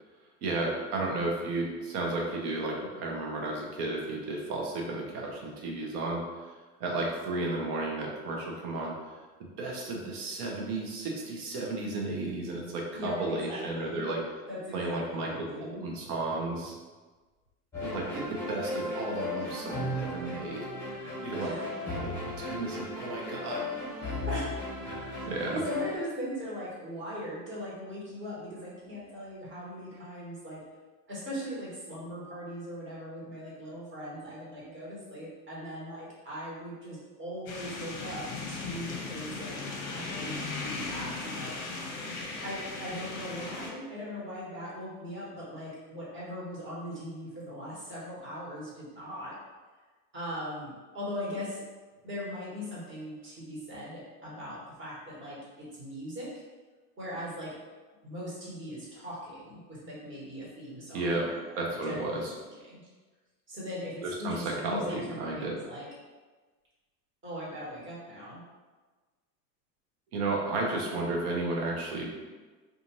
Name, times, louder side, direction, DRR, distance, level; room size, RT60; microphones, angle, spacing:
voice 1, 0.4-6.5 6.8-8.9 9.6-14.2 14.7-16.7 17.8-21.0 21.2-21.6 21.9-23.6 24.9-25.6 60.9-61.3 61.5-62.3 64.0-65.5 70.1-72.2, right 2 dB, 65° right, -1 dB, 0.9 m, -33 dB
voice 2, 12.9-14.0 14.5-15.8 21.4-21.6 24.2-24.5 25.5-30.6 31.1-41.8 42.4-49.4 50.1-51.6 52.0-56.3 57.0-57.5 58.0-62.3 62.6-62.8 63.5-65.9 67.2-68.4, equal, 25° right, -7 dB, 1.3 m, -40 dB
sound 1, 17.7-26.0, left 2 dB, 5° left, 1.2 m, -36 dB
sound 2, 37.5-43.7, left 3 dB, 45° left, 0.7 m, -37 dB
2.5 x 2.5 x 2.9 m, 1.3 s
hypercardioid pair, 90°, 48 cm